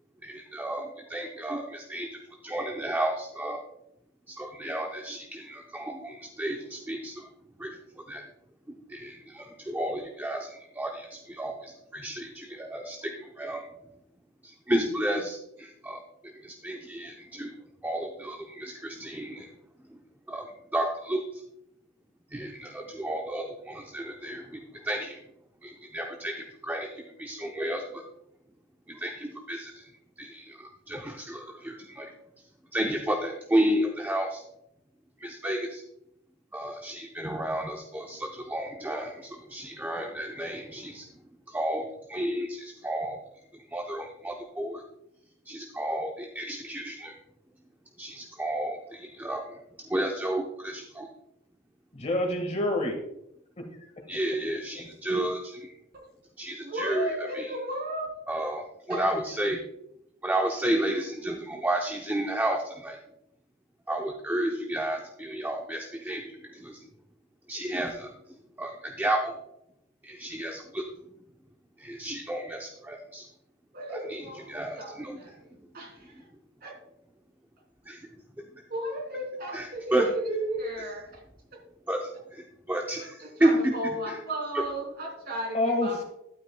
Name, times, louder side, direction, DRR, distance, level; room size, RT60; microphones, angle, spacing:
voice 1, 0.2-3.6 4.3-7.3 7.6-8.2 8.9-13.6 14.4-17.5 17.8-19.5 19.9-20.0 20.3-21.4 22.3-25.2 25.6-28.0 28.9-29.9 30.2-32.1 32.7-34.4 35.2-35.8 36.5-41.0 41.5-43.2 43.5-44.8 45.5-47.2 48.0-49.6 49.8-51.1 54.1-55.7 56.4-57.5 58.3-59.6 60.2-63.0 63.9-66.8 67.5-68.1 68.6-69.4 70.0-70.9 71.8-73.3 73.9-75.6 76.1-76.2 77.8-78.1 78.4-78.5 79.5-80.1 81.9-84.2 84.5-84.6, right 1 dB, 10° right, 1 dB, 0.7 m, -32 dB
voice 2, 51.9-53.0 53.6-53.7 85.5-86.0, left 1 dB, 35° left, 2 dB, 1.6 m, -27 dB
voice 3, 56.6-58.1 58.9-59.0 73.7-76.2 76.6-76.7 78.7-81.2 83.0-86.0, right 1 dB, 50° right, 0 dB, 3.2 m, -35 dB
12.0 x 8.8 x 2.2 m, 0.80 s
head